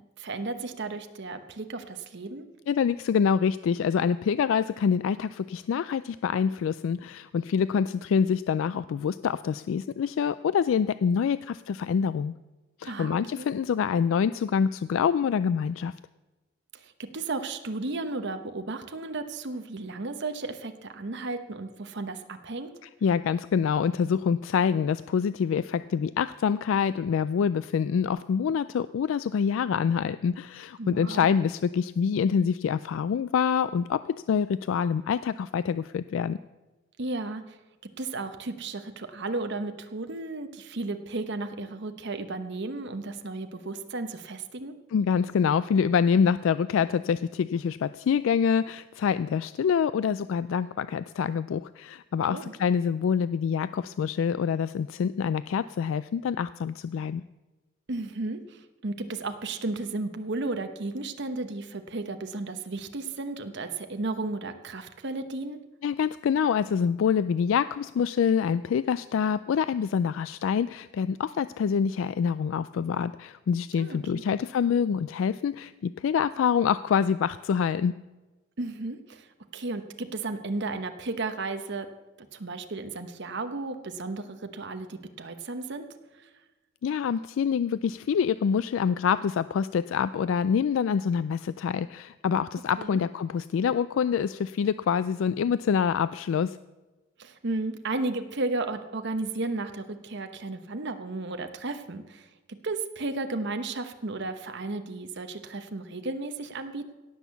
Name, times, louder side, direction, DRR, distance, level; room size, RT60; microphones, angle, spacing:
voice 1, 0.0-2.5 12.9-13.5 16.7-22.7 30.8-31.3 37.0-37.6 38.0-44.7 52.3-52.5 57.9-65.6 73.8-74.2 78.6-81.9 82.3-85.9 86.1-86.3 92.8-93.0 97.2-106.9, right 3 dB, 55° right, 7 dB, 1.0 m, -34 dB
voice 2, 2.7-12.3 12.8-15.9 23.0-36.4 44.9-57.2 65.8-78.0 86.8-96.6, left 7 dB, 65° left, 15 dB, 0.3 m, -26 dB
17.0 x 6.4 x 7.0 m, 1.2 s
head